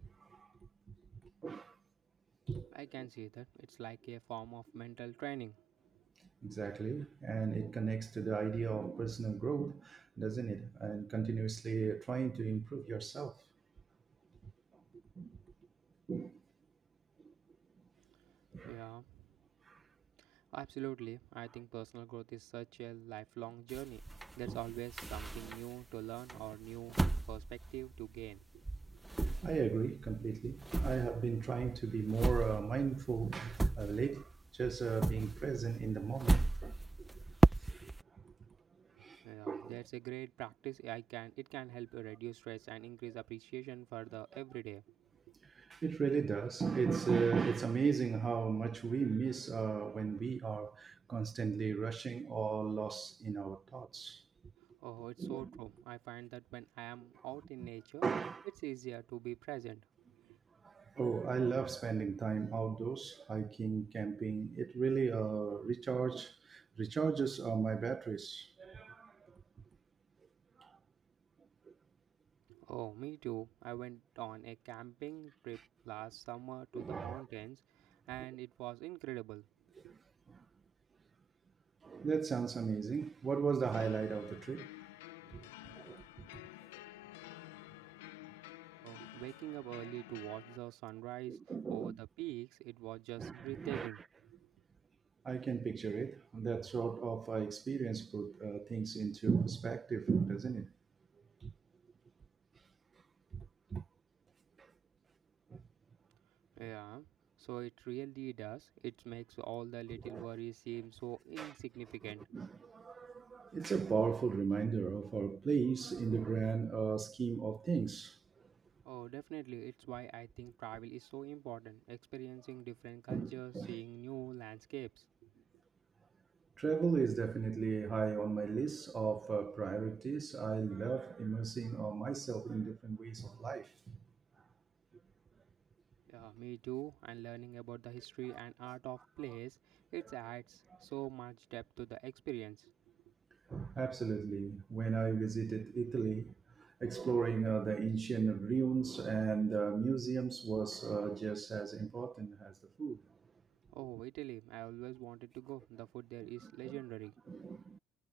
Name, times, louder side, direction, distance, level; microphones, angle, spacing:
voice 1, 1.4-1.7 2.5-2.7 6.4-13.5 15.2-15.4 16.1-16.4 18.5-18.8 19.6-19.8 24.5-24.6 29.1-37.2 37.6-37.9 38.2-38.3 39.0-39.7 45.4-54.2 55.2-55.5 58.0-58.5 60.6-69.2 70.6-70.8 75.5-75.6 76.7-77.3 79.9-80.0 80.3-80.4 81.8-84.7 85.3-86.0 91.3-92.0 93.2-93.9 95.2-100.7 101.4-101.5 103.3-103.4 103.7-103.8 104.6-104.7 105.5-105.6 110.0-110.3 111.4-111.5 112.3-118.2 123.1-123.8 126.6-134.0 143.5-153.0 156.4-156.8 157.3-157.8, right 5 dB, 30° right, 1.7 m, -36 dB
voice 2, 2.7-5.6 18.6-19.3 20.2-28.4 39.2-44.8 54.8-58.1 58.6-59.8 60.2-60.4 72.5-79.5 88.8-91.4 91.7-94.0 94.4-94.5 106.6-107.1 107.4-112.2 118.8-125.0 136.1-142.7 153.7-157.1, right 19 dB, 70° right, 5.2 m, -45 dB
sound 1, 23.7-25.8 26.3-28.4 28.7-34.4 34.6-38.0, right 2 dB, 10° right, 1.5 m, -35 dB
sound 2, 83.7-90.6, left 18 dB, 90° left, 2.1 m, -52 dB
supercardioid pair, 90°, 0 cm